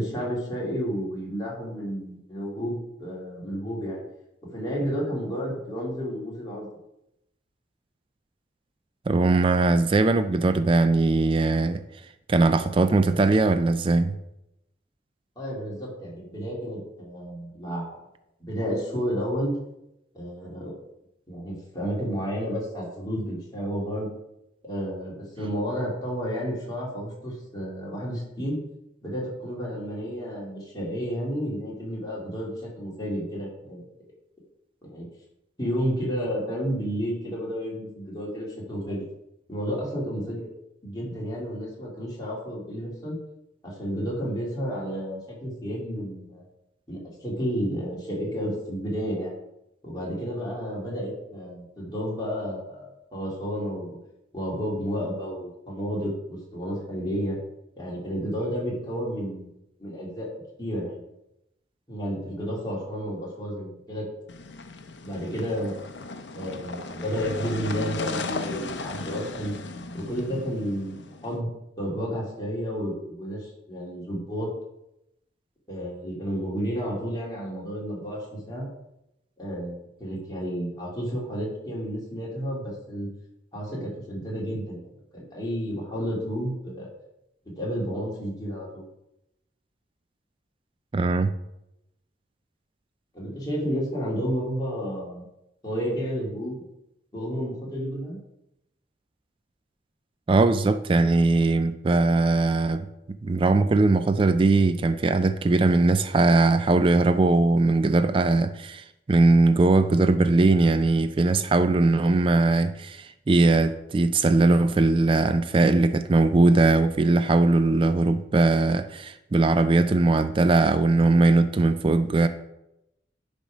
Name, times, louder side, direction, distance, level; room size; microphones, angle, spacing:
voice 1, 0.0-4.0 4.5-6.6 15.4-18.0 18.4-19.5 20.1-20.7 21.3-24.1 24.6-28.6 29.0-33.9 34.8-35.0 35.6-39.1 39.5-40.5 40.8-43.1 43.6-46.4 46.9-49.3 49.8-54.0 54.3-57.4 57.8-59.5 59.8-60.3 60.6-61.0 61.9-64.1 65.0-65.8 66.3-69.5 69.9-71.5 71.8-74.5 75.7-78.7 79.4-83.1 83.5-86.9 87.4-88.8 93.1-95.2 95.6-96.6 97.1-98.2, equal, 20° left, 2.3 m, -31 dB
voice 2, 9.1-11.8 12.3-14.2 90.9-91.3 100.3-102.8 103.2-122.3, right 3 dB, 30° right, 0.3 m, -20 dB
sound 1, 64.3-71.3, left 3 dB, 70° left, 0.6 m, -36 dB
10.5 x 3.5 x 5.0 m
head